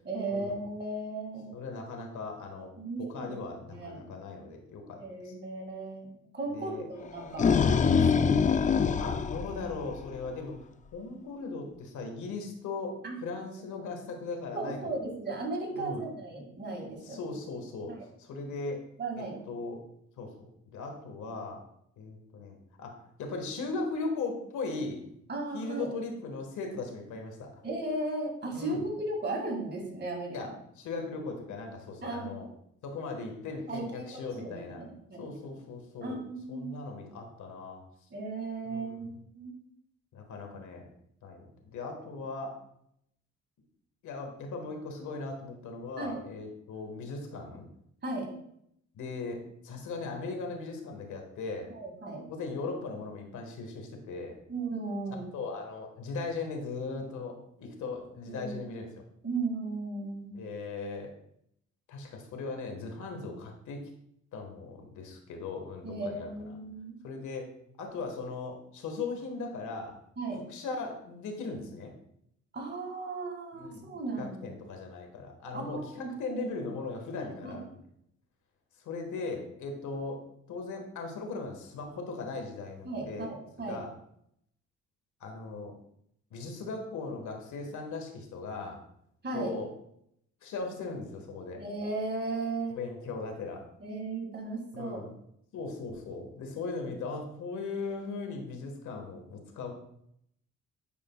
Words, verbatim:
ええ、それなかなか、あの、いいで他にはなかなすね。かないので良かったです。ええ、コンコルで、ドなんかあります？あ、どうだろう、それは。でも、コンコルドってさ、イギリスとあ、フランスの合作だからそう何か、そうですね。アメリカじゃうん、ない、ないですよね。そうそうそう。はい。それで、えっはない。と、そうそう。で、あとは、えっとね、あ、やっぱり修学旅行っぽいああ、フィールドはい。トリップの生徒たちもいっぱいいました。ええ、あ、修学うん。旅行あるんですね、アメいや、リカに。修学旅行っていうか、なんかそうそう、ああの、あ、そこまで行って体験学見学しようみたいな。習みたいな感じ。そうそうそうあそう。そんなのみあったな。あ、うえん。え、なかなかね、ないので。で、あとは、いや、やっぱもう一個すごいなと思ったのは、はい。えっと、美術館はい。で、さすがね、アメリカの美術館だけあって、はい。当然ヨーロッパのものもいっぱい収集してて、うん。ちゃんと、あの、時代順にずーっと行くと、時代順に見れるんですよ。うん。で、確かそれはね、図版図を買ってきたのですけど、うん、どっかにあるかな。ええ、それで、あとはその、所蔵品だから、はい。複写できるんですね。ああ、うん。そう企なんだ。画展とかじゃないから。あの、ああ、もう企画展レベルのものが普段はいはい。からある。それで、えっと、当然、あの、その頃はスマホとかない時代なはい、はので、い、はい。すが、あの、美術学校の学生さんらしき人が、はい。こう、複写をしてるんですよ、そこで。おえ勉強がてら。ー、えー、楽しうん。そそうそうそう。で、そういうの見て、あ、こういうふうに美術館を使う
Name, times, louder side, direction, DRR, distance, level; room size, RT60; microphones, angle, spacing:
voice 1, 0.0-1.5 2.8-3.4 3.7-4.1 4.9-8.3 13.0-13.2 14.5-17.2 19.0-19.4 25.3-25.9 27.6-30.5 32.0-32.4 33.7-35.3 36.0-36.7 38.1-39.5 46.0-46.2 48.0-48.3 51.7-52.2 54.5-55.3 58.3-58.6 59.2-60.4 65.8-66.9 70.2-70.4 72.5-74.5 75.5-76.1 77.1-77.6 82.8-83.8 89.2-89.5 91.6-92.8 93.8-95.0, right 2 dB, 35° right, 1 dB, 2.2 m, -36 dB
voice 2, 1.5-2.7 3.0-5.0 5.2-5.3 6.5-6.9 9.0-10.6 10.9-15.0 15.7-16.0 17.0-17.9 18.2-18.8 19.2-19.8 20.2-20.3 20.7-21.6 22.0-22.9 23.2-25.0 25.5-27.5 28.5-28.8 30.3-30.5 30.8-32.5 32.8-34.8 35.2-36.2 36.5-37.8 38.6-39.0 40.1-40.9 41.2-41.4 41.7-42.6 44.0-47.7 48.9-51.7 52.3-54.3 55.3-58.9 60.3-61.1 61.9-63.8 64.3-66.5 67.0-67.5 67.8-70.0 70.5-71.9 73.5-73.9 74.2-77.8 78.8-80.2 80.5-83.3 83.7-83.9 85.2-85.7 86.3-88.8 89.3-89.7 90.4-91.6 92.8-93.6 94.7-95.1 95.5-99.7, left 3 dB, 75° left, 3 dB, 1.5 m, -38 dB
Lion Roar, 7.1-10.3, left 6 dB, 25° left, 0.4 m, -25 dB
9.1 x 5.1 x 2.3 m, 0.73 s
cardioid pair, 90°, 30 cm